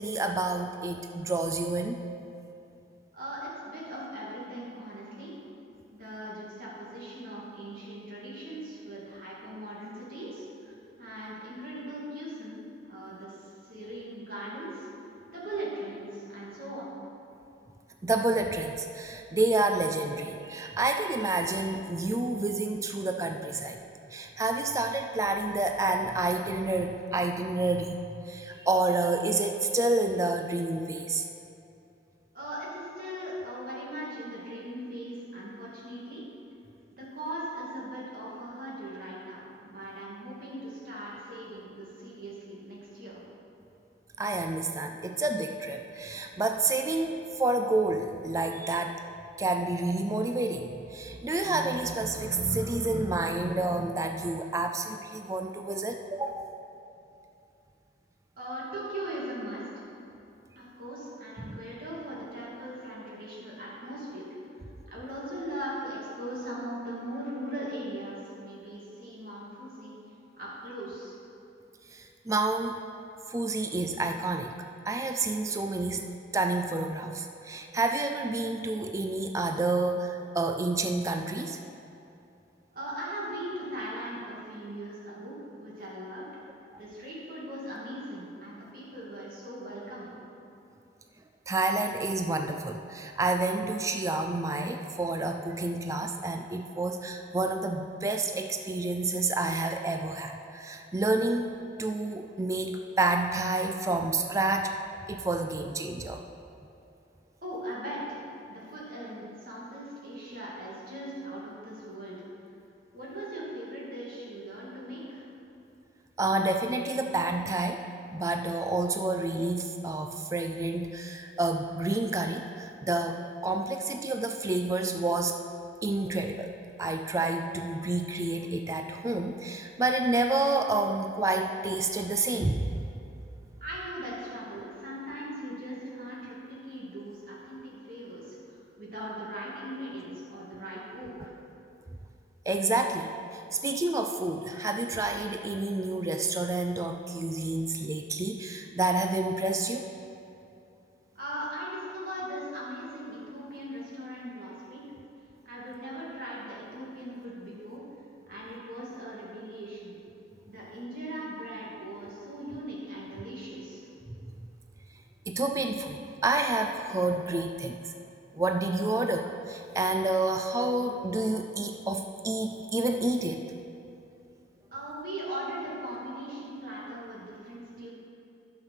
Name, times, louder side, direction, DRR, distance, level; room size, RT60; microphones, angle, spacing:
voice 1, 0.0-2.1 18.0-23.8 24.1-31.3 44.2-49.0 49.4-56.6 61.4-61.6 71.9-72.8 73.3-81.6 91.5-104.7 105.1-106.2 116.2-117.8 118.1-125.4 125.8-126.5 126.8-132.8 142.5-149.9 164.1-164.2 165.3-167.9 168.3-173.5, right 2 dB, 15° right, 5 dB, 0.3 m, -29 dB
voice 2, 3.1-5.3 5.9-14.9 15.3-16.9 32.3-36.2 36.9-43.2 58.4-59.6 60.6-64.2 64.9-69.9 70.4-71.2 82.7-86.3 86.8-90.2 107.4-108.2 108.5-112.2 112.9-115.2 133.6-141.3 151.1-154.8 155.4-157.8 158.3-160.0 160.5-163.9 174.7-177.9, right 1 dB, 50° right, -6 dB, 2.5 m, -39 dB
11.0 x 5.8 x 6.2 m, 2.8 s
head